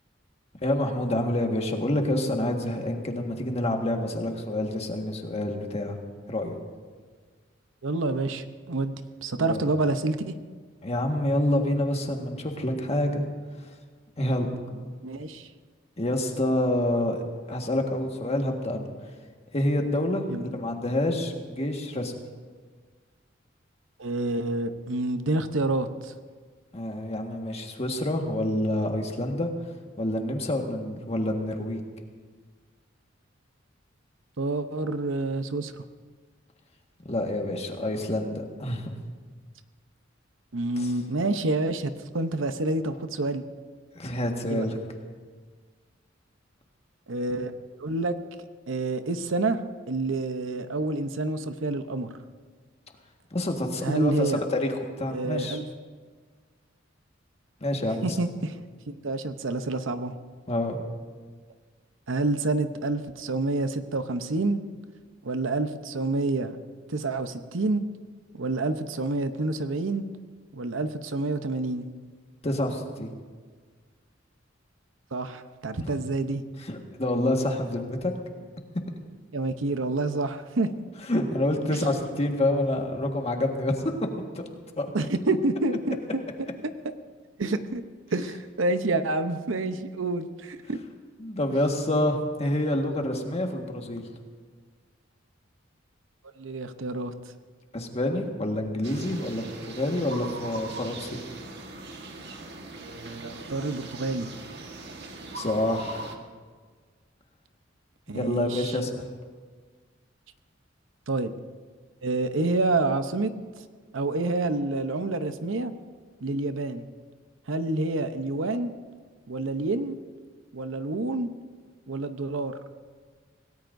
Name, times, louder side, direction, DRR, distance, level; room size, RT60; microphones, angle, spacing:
voice 1, 0.6-6.0 6.3-6.5 9.5-9.6 10.8-13.2 14.2-14.8 16.0-18.9 19.5-22.1 26.7-29.5 30.0-31.8 37.0-38.9 40.8-40.9 43.9-44.8 53.3-55.6 57.6-58.2 60.5-60.8 72.4-73.1 75.8-75.9 76.6-78.1 81.1-83.8 84.3-84.5 84.8-84.9 91.2-94.1 97.7-101.2 105.3-106.2 108.1-108.9, left 1 dB, 35° left, 2 dB, 1.6 m, -27 dB
voice 2, 7.8-8.9 9.2-10.3 15.0-15.5 20.3-20.5 24.0-26.1 34.4-35.8 40.5-43.4 44.5-44.7 47.1-47.5 47.8-48.2 48.7-49.6 49.9-52.1 53.8-54.4 55.1-55.6 58.0-58.5 58.9-60.1 62.1-64.6 65.2-66.6 66.9-67.8 68.3-70.0 70.5-71.9 75.1-76.4 79.3-80.7 84.9-86.0 87.4-87.8 88.1-90.8 96.4-97.1 102.8-104.3 108.1-108.8 111.1-111.3 112.0-113.3 113.9-115.7 116.2-116.9 117.5-118.7 119.3-120.0 120.5-121.3 121.9-122.5, right 2 dB, 75° right, 10 dB, 0.8 m, -28 dB
sound 1, 98.8-106.2, right 2 dB, 60° right, 1.5 m, -40 dB
26.5 x 17.5 x 2.6 m, 1.5 s
head